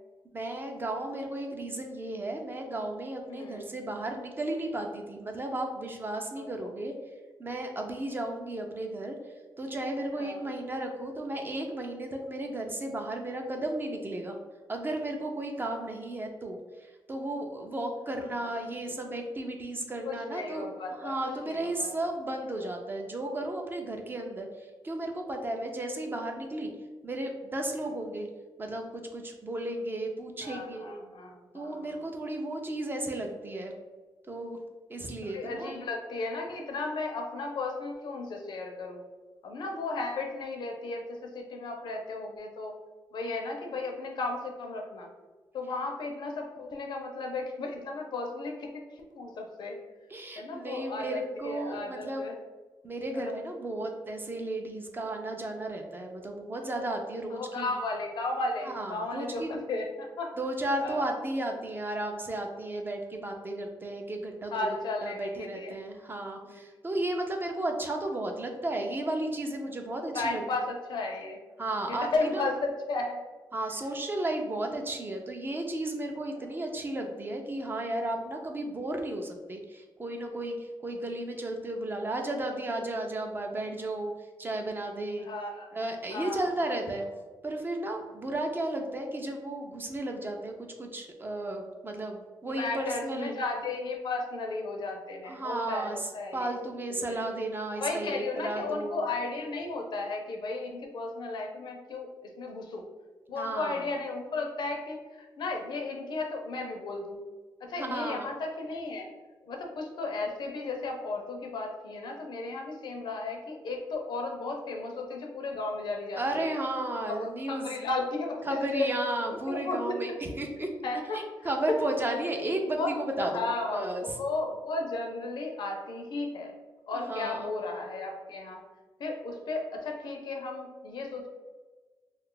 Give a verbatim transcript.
मैं गाँव मेरे को एक रीज़न ये है, मैं गाँव में अपने घर से बाहर निकल ही नहीं पाती थी। मतलब आप विश्वास नहीं करोगे, मैं अभी जाऊँगी अपने घर, तो चाहे मेरे को एक महीना रखो, तो मैं एक महीने तक मेरे घर से बाहर मेरा कदम नहीं निकलेगा। अगर मेरे को कोई काम नहीं है तो। तो वो वॉक करना, ये सब एक्टिविटीज़ करना कुछ ना, नहीं तो हो पाता, हाँ, तो कुछ मेरा नहीं ये हो पाता। सब बंद हो जाता है, जो करो अपने घर के अंदर। क्यों, मेरे को पता है मैं जैसे ही बाहर निकली, मेरे दस लोग होंगे, मतलब कुछ-कुछ बोलेंगे, हाँ, पूछेंगे, हाँ, हाँ, तो हाँ। मेरे को थोड़ी वो चीज़ ऐसे लगती है, तो इसलिए थोड़ी मेरे को। अजीब लगती है ना कि इतना मैं अपना पर्सनल क्यों उनसे शेयर करूं। अब ना वो हैबिट नहीं रहती है। अब जैसे सिटी में आप रहते होगे तो वही है ना कि भाई अपने काम से कम रखना। तो वहां पे इतना सब पूछने का मतलब है कि भाई इतना मैं पर्सनली क्यों सबसे, है ना, वो नहीं, आ मेरे जाती को है आदत। मतलब मेरे घर में ना हाँ, बहुत ऐसे लेडीज का आना जाना रहता है, मतलब बहुत ज्यादा आती है तो वो रोज की। गांव वाले गांव वाले गांव हाँ, वाले रोज जो की होते हैं। दो चार तो हाँ, आती ही आती हैं, आराम से आती हैं, बैठ के बातें करते हैं, एक एक घंटा दो हाल दो चाल घंटा लेने बैठे के लिए। रहते हैं। हाँ, तो ये मतलब मेरे को अच्छा तो बहुत लगता है, ये वाली चीजें मुझे बहुत अच्छी टाइम लगती पास है। अच्छा है ये। हाँ, ये आपकी टाइम ना, पास अच्छा है। हाँ, सोशल लाइफ बहुत अच्छी है, तो ये चीज़ मेरे को इतनी अच्छी लगती है कि हाँ यार, आप ना कभी बोर नहीं हो सकते। कोई ना कोई कोई गली में चलते हुए बुला ला, आजा दादी, आजा आजा, बा- बैठ जाओ, चाय बना दे। हाँ, अ, ये हाँ, चलता रहता है। पर फिर ना बुरा क्या लगता है कि जब वो घुसने लग जाते हैं कुछ कुछ, मतलब वही मैटर्स में पर्सनल। जाते ही पर्सनली हो जाते हैं, होता है हाँ, स- होता है ये। फालतू में सलाह देना, वही इसका कह ये रही हूँ ना कि करा दो। उनको आइडिया नहीं होता है कि भाई इनकी पर्सनल लाइफ में मैं क्यों इसमें घुसूं। वो उनको हाँ, आइडिया नहीं, उनको लगता है कि ना ये इनकी है तो मैं भी बोल दूं। अच्छा, ये हाँ, यहाँ तक ही नहीं है। मतलब कुछ तो ऐसे भी, जैसे आप औरतों की बात की है ना, तो मेरे यहाँ भी सेम रहा है कि एक तो औरत बहुत फेमस होती है जो पूरे गांव में जानी जाती अरे है। हाँ, खबर न्यूज़, खबरी लाल की वजह से खबरिया पूरे गांव में है ना। खबर पहुंचानी है, एक वो बंदी को वो बता दो हाँ, बस। वो वो जनरली आती ही है। और क्या हाँ, हो रहा है आपके यहाँ। फिर उस पे अच्छा ठीक है, हम ये सोच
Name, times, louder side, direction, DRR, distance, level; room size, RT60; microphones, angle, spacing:
voice 1, 0.3-6.9 7.4-9.2 9.6-14.4 14.7-26.7 27.0-28.3 28.6-31.0 31.5-33.7 34.3-34.6 34.9-35.7 50.1-52.3 52.8-57.7 58.6-59.6 60.4-70.4 71.6-72.5 73.5-84.1 84.4-85.3 85.7-87.0 87.4-93.3 95.3-99.0 103.4-103.9 107.8-108.3 116.2-117.7 118.5-120.7 121.1-123.5 123.7-124.0 126.9-127.5, right 1 dB, 25° right, 3 dB, 0.5 m, -34 dB
voice 2, 3.3-3.6 6.4-6.7 10.1-10.5 18.4-18.6 20.0-22.1 30.4-32.0 35.2-39.0 39.4-42.7 43.1-45.1 45.5-48.7 49.1-49.8 50.4-52.4 53.1-53.4 57.3-60.3 60.8-61.1 64.5-65.8 66.5-66.6 70.1-71.4 71.9-73.2 85.2-85.7 86.1-86.7 92.5-96.5 96.9-97.2 97.8-102.1 102.4-102.8 103.3-107.2 107.6-109.1 109.4-116.5 117.1-118.9 119.5-120.0 120.8-121.3 122.8-122.9 123.3-126.5 126.9-128.6 129.0-131.3, left 3 dB, 75° left, 2 dB, 0.6 m, -35 dB
2.7 x 2.4 x 3.7 m, 1.3 s
cardioid pair, 110°, 8 cm